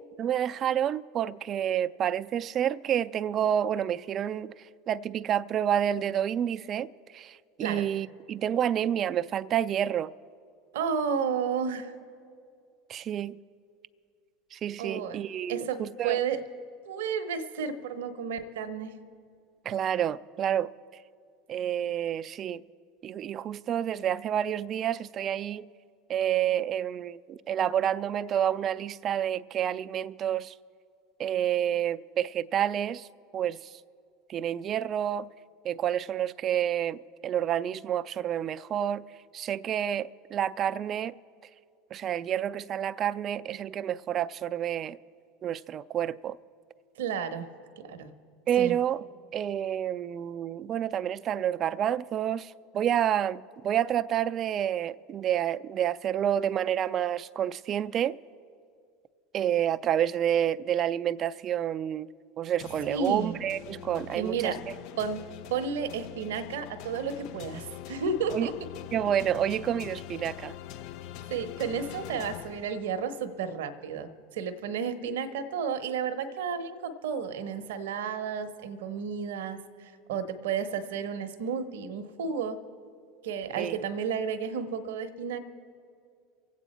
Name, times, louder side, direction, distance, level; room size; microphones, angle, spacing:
voice 1, 0.2-10.1 12.9-13.4 14.5-16.2 19.6-20.7 21.5-22.6 23.0-25.7 26.1-30.5 31.2-33.1 33.3-33.7 34.3-35.3 35.6-39.1 39.3-41.2 41.9-45.0 45.4-46.4 48.5-49.0 49.3-58.2 59.3-62.1 62.4-64.6 68.3-68.5 68.9-70.6 83.6-83.8, right 10 dB, 45° right, 0.4 m, -29 dB
voice 2, 10.7-11.9 14.8-15.2 15.5-16.4 16.9-18.9 47.0-47.5 47.8-48.1 48.6-48.8 62.9-63.4 64.1-64.6 65.0-68.5 71.3-82.6 83.2-85.4, right 6 dB, 80° right, 0.9 m, -32 dB
sound 1, 62.6-73.2, left 13 dB, 60° left, 0.4 m, -44 dB
25.0 x 8.3 x 4.3 m
hypercardioid pair, 90°, 0 cm